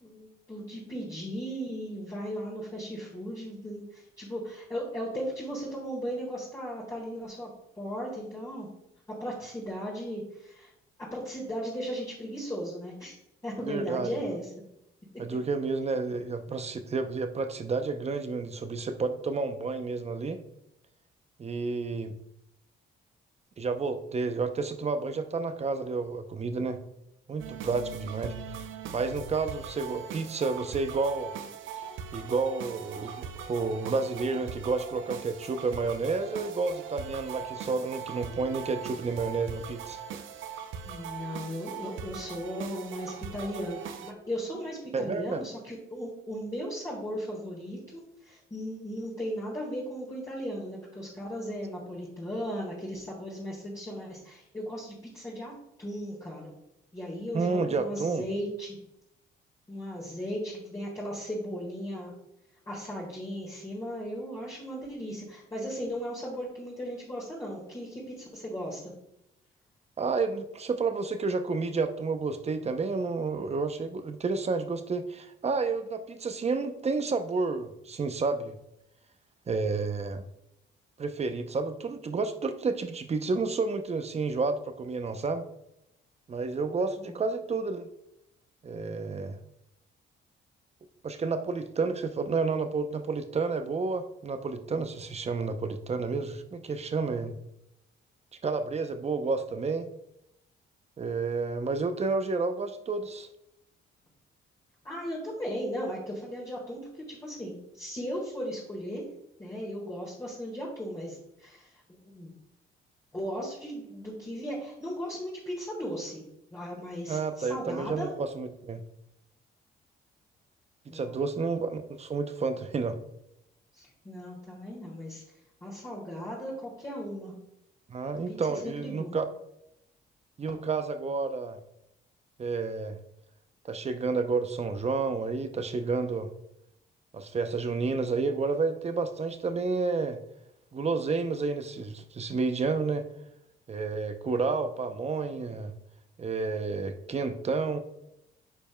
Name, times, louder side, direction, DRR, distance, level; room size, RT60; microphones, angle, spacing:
voice 1, 0.0-7.5 7.8-8.7 9.1-10.7 11.1-13.2 13.4-14.5 40.8-55.5 55.8-56.5 56.9-58.8 59.7-62.1 62.7-68.9 104.8-109.0 109.4-111.7 112.0-112.3 113.1-116.2 116.5-118.1 120.9-121.2 123.7-125.2 125.6-127.4 128.3-129.1, equal, 15° left, -5 dB, 1.7 m, -36 dB
voice 2, 13.6-14.2 15.2-20.4 21.4-22.2 23.6-26.8 27.3-28.7 28.9-31.3 32.1-40.0 44.9-45.4 57.3-58.2 70.0-78.6 79.5-80.2 81.0-85.4 86.3-87.9 88.6-89.4 91.0-97.4 98.4-99.9 101.0-103.3 117.1-118.8 120.9-123.0 127.9-129.3 130.4-131.6 132.4-133.0 133.6-136.3 137.1-140.2 140.7-143.1 143.7-145.7 146.2-147.8, right 4 dB, 35° right, 9 dB, 0.7 m, -30 dB
sound 1, 27.4-44.1, right 7 dB, 80° right, 0.6 m, -41 dB
8.8 x 5.2 x 2.3 m, 0.83 s
cardioid pair, 90°, 20 cm